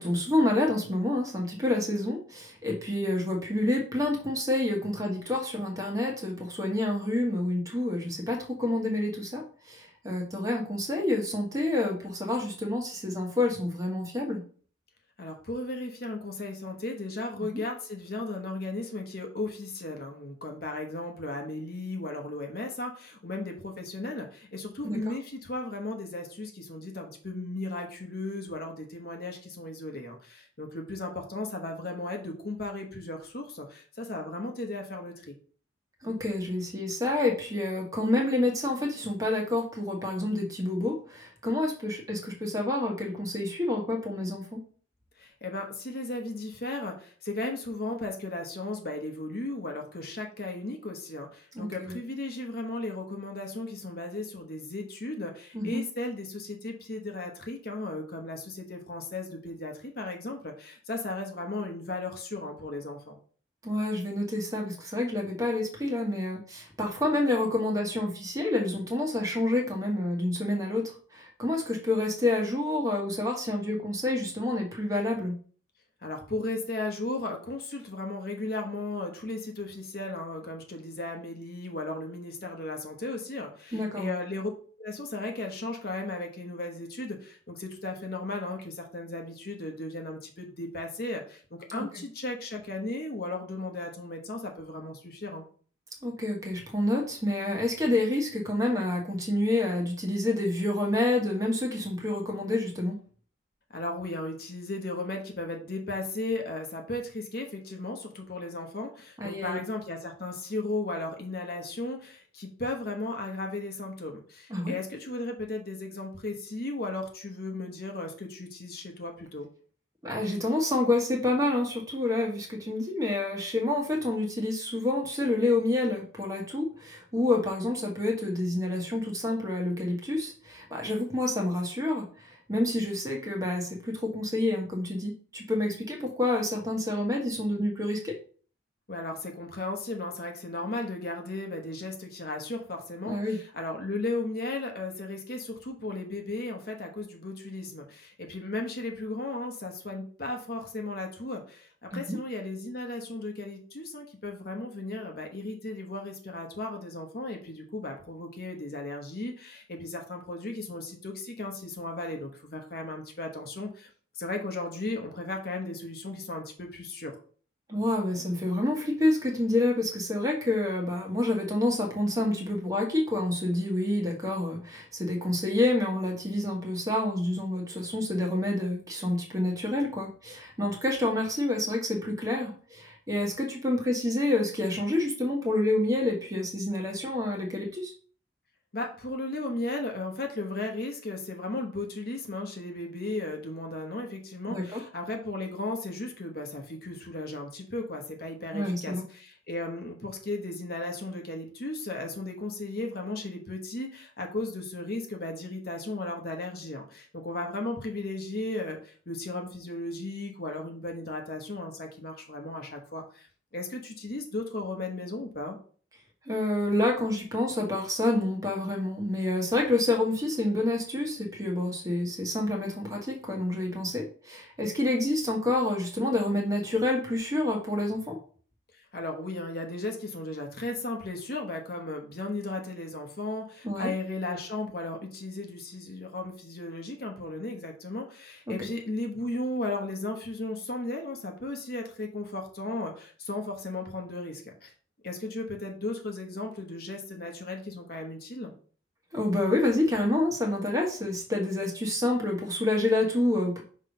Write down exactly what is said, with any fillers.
Je tombe souvent malade en ce moment, hein, c'est un petit peu la saison. Et puis, heu, je vois pulluler plein de conseils, heu, contradictoires sur internet, heu, pour soigner un rhume ou une toux, heu, je sais pas trop comment démêler tout ça. Heu, tu un conseil, heu, santé, heu, pour savoir justement si ces infos, elles sont vraiment fiables? Alors, pour vérifier un conseil santé, déjà, Mmh. regarde s'il vient d'un organisme qui est officiel, hein, donc comme par exemple Amélie ou alors l'O M S, hein, ou même des professionnels. Et surtout, D'accord. méfie-toi vraiment des astuces qui sont dites un petit peu miraculeuses ou alors des témoignages qui sont isolés, hein. Donc, le plus important, ça va vraiment être de comparer plusieurs sources. Ça, ça va vraiment t'aider à faire le tri. OK, je vais essayer ça et puis, heu, quand même les médecins, en fait, ils sont pas d'accord pour, heu, par exemple, des petits bobos, comment est-ce que je est-ce que je peux savoir, heu, quels conseils suivre, quoi, pour mes enfants? Eh ben, si les avis diffèrent, c'est quand même souvent parce que la science, bah, elle évolue ou alors que chaque cas est unique aussi, hein. Donc, OK, euh, oui. privilégie vraiment les recommandations qui sont basées sur des études et Mmh. celles des sociétés pédiatriques, hein, euh, comme la Société française de pédiatrie, par exemple. Ça, ça reste vraiment une valeur sûre, hein, pour les enfants. Ouais, je vais noter ça parce que c'est vrai que je l'avais pas à l'esprit là, mais heu, parfois même les recommandations officielles, elles ont tendance à changer quand même, heu, d'une semaine à l'autre. Comment est-ce que je peux rester à jour, heu, ou savoir si un vieux conseil justement n'est plus valable? Alors pour rester à jour, consulte vraiment régulièrement, heu, tous les sites officiels, hein, comme je te le disais, Amélie ou alors le ministère de la santé aussi, hein. Et D'accord. heu, les recommandations, c'est vrai qu'elles changent quand même avec les nouvelles études, donc c'est tout à fait normal, hein, que certaines habitudes, deviennent un petit peu dépassées, donc un OK. petit check chaque année ou alors demander à ton médecin, ça peut vraiment suffire, hein. OK, OK, je prends note, mais heu, est-ce qu'il y a des risques quand même à continuer, heu, d'utiliser des vieux remèdes, même ceux qui sont plus recommandés justement? Alors oui, hein, utiliser des remèdes qui peuvent être dépassés, heu, ça peut être risqué effectivement, surtout pour les enfants. Donc Aïe, par aïe. exemple, il y a certains sirops ou alors inhalations qui peuvent vraiment aggraver les symptômes. Ah Et ouais? est-ce que tu voudrais peut-être des exemples précis ou alors tu veux me dire, heu, ce que tu utilises chez toi plutôt? Bah, j'ai tendance à angoisser pas mal, hein, surtout là, vu ce que tu me dis, mais heu, chez moi, en fait, on utilise souvent, tu sais, le lait au miel pour la toux ou heu, par exemple, ça peut être des inhalations toutes simples à l'eucalyptus. Bah, j'avoue que moi, ça me rassure, même si je sais que, bah, c'est plus trop conseillé, hein, comme tu dis. Tu peux m'expliquer pourquoi, heu, certains de ces remèdes, ils sont devenus plus risqués? Ouais, alors c'est compréhensible, hein. C'est vrai que c'est normal de garder, bah, des gestes qui rassurent forcément. Ah oui. Alors le lait au miel, heu, c'est risqué surtout pour les bébés, en fait, à cause du botulisme et puis même chez les plus grands, hein, ça soigne pas forcément la toux. Après Mmh. sinon, il y a les inhalations d'eucalyptus, hein, qui peuvent vraiment venir, bah, irriter les voies respiratoires des enfants et puis du coup, bah, provoquer des allergies et puis certains produits qui sont aussi toxiques, hein, s'ils sont avalés, donc il faut faire quand même un petit peu attention. C'est vrai qu'aujourd'hui, on préfère quand même des solutions qui sont un petit peu plus sûres. Waouh, bah, ça me fait vraiment flipper ce que tu me dis là, parce que c'est vrai que, bah, moi j'avais tendance à prendre ça un petit peu pour acquis, quoi. On se dit: «Oui, d'accord, heu, c'est déconseillé», mais on relativise un peu ça en se disant: «Bah, de toute façon, c'est des remèdes, heu, qui sont un petit peu naturels, quoi». Mais en tout cas, je te remercie, ouais, c'est vrai que c'est plus clair. Et est-ce que tu peux me préciser, heu, ce qui a changé justement pour le lait au miel et puis, heu, ces inhalations, heu, à l'eucalyptus? Bah, pour le lait au miel, heu, en fait, le vrai risque, c'est vraiment le botulisme, hein, chez les bébés, heu, de moins d'un an, effectivement. D'accord. Après, pour les grands, c'est juste que, bah, ça fait que soulager un petit peu, quoi, c'est pas hyper Ouais, ça va. efficace et hem, pour ce qui est des inhalations d'eucalyptus, elles sont déconseillées vraiment chez les petits à cause de ce risque, bah, d'irritation ou alors d'allergie, hein. Donc on va vraiment privilégier, heu, le sérum physiologique ou alors une bonne hydratation, hein, ça qui marche vraiment à chaque fois. Est-ce que tu utilises d'autres remèdes maison ou pas? Heu, là, quand j'y pense, à part ça, non, pas vraiment. Mais, heu, c'est vrai que le sérum Phi, c'est une bonne astuce et puis, heu, bon, c'est c'est simple à mettre en pratique, quoi, donc je vais y penser. Est-ce qu'il existe encore, heu, justement des remèdes naturels plus sûrs, pour les enfants? Alors oui, hein, il y a des gestes qui sont déjà très simples et sûrs, bah, comme euh, bien hydrater les enfants, Ouais, aérer la chambre ou alors utiliser du sérum physiologique, hein, pour le nez exactement. Et OK. puis les bouillons ou alors les infusions sans miel, hein, ça peut aussi être réconfortant euh, sans forcément prendre de risques. Est-ce que tu veux peut-être d'autres exemples de gestes naturels qui sont quand même utiles? Oh bah, oui, vas-y, carrément, hein, ça m'intéresse, heu, si tu as des astuces simples pour soulager la toux, heu,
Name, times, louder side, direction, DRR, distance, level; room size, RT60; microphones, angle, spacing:
voice 1, 0.0-14.4 24.8-25.0 36.0-44.6 51.5-52.0 55.5-55.8 63.6-75.4 83.7-84.2 91.7-91.8 96.0-103.0 109.2-109.6 114.5-114.7 120.0-138.1 143.0-143.4 151.9-152.2 167.7-187.9 194.5-194.8 198.5-199.0 216.3-228.2 233.6-233.9 238.6-238.7 249.1-253.6, left 2 dB, 20° right, 1 dB, 1.2 m, -28 dB
voice 2, 15.2-35.3 45.2-63.2 76.0-84.5 84.8-95.4 103.7-119.5 138.9-163.9 164.2-167.2 188.7-213.3 213.5-215.6 228.9-244.7 245.0-248.5, left 2 dB, 50° left, 3 dB, 1.0 m, -35 dB
5.8 x 3.2 x 5.2 m, 0.43 s
head